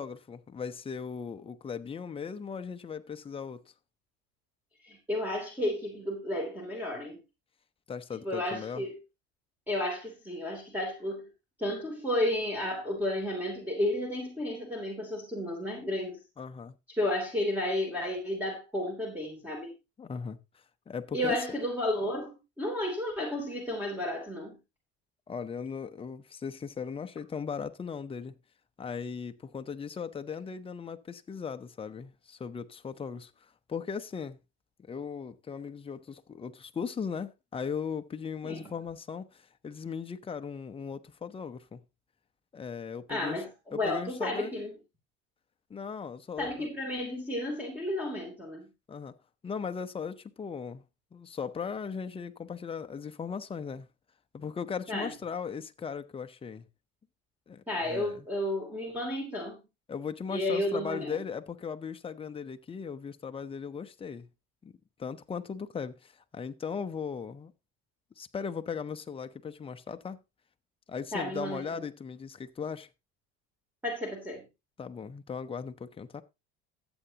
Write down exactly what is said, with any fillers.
fotógrafo? Vai ser o, o Clebinho mesmo ou a gente vai precisar outro? Eu acho que a equipe do Pleb tá melhor, hein? Tá, está do Tipo, eu Cleb tá acho melhor? que. Eu acho que sim. Eu acho que tá, tipo. Tanto foi a- o planejamento dele. Ele já tem experiência também com essas turmas, né? Grandes. Aham, Tipo, eu acho que ele vai, vai dar conta bem, sabe? aham. É E porque eu acho assim, que do valor. Não, a gente não vai conseguir tão mais barato, não. olha, eu, não, eu vou ser sincero, não achei tão barato não dele. Aí, por conta disso, eu até andei dando uma pesquisada, sabe? Sobre outros fotógrafos. Porque assim, eu tenho amigos de outros, cu- outros cursos, né? Aí eu pedi mais Sim. informação, eles me indicaram um, um outro fotógrafo. É, eu peguei Ah, o, ins- mas eu o peguei o Elton sabe Instagram. que. Não, eu só. Sabe que pra medicina sempre eles aumentam, né? Aham. Não, mas é só, tipo, só pra gente compartilhar as informações, né? É porque eu quero te Tá. mostrar esse cara que eu achei. Tá, eu, É, eu me manda então. eu vou te E mostrar aí os eu dou uma trabalhos dele, olhada. é porque eu abri o Instagram dele aqui, eu vi os trabalhos dele e eu gostei. Tanto quanto o do Kleber. Aí então eu vou. Espera, eu vou pegar meu celular aqui pra te mostrar, tá? Aí você Tá, me dá uma manda olhada e então. tu me diz o que que tu acha? Pode ser, pode ser. Tá bom, então aguarda um pouquinho, tá?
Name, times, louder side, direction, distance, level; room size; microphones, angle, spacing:
voice 1, 0.0-3.6 7.9-8.8 16.4-16.8 20.0-20.4 20.9-21.4 25.3-28.4 28.8-34.4 34.8-41.8 42.5-43.4 43.7-44.5 45.7-46.7 48.9-49.2 49.4-50.8 51.1-53.9 54.3-56.7 57.5-58.2 59.9-64.3 64.6-64.7 65.0-67.5 68.2-70.2 70.9-72.9 74.8-76.2, left 6 dB, 20° left, 0.8 m, -38 dB
voice 2, 4.8-7.2 8.2-9.0 9.7-11.3 11.6-16.2 16.9-19.7 21.1-24.6 38.4-38.7 43.1-44.7 46.4-48.7 54.9-55.1 57.7-59.6 60.3-61.2 71.1-71.8 73.8-74.5, left 1 dB, 5° right, 3.0 m, -32 dB
13.5 x 8.0 x 2.9 m
supercardioid pair, 115°, 29 cm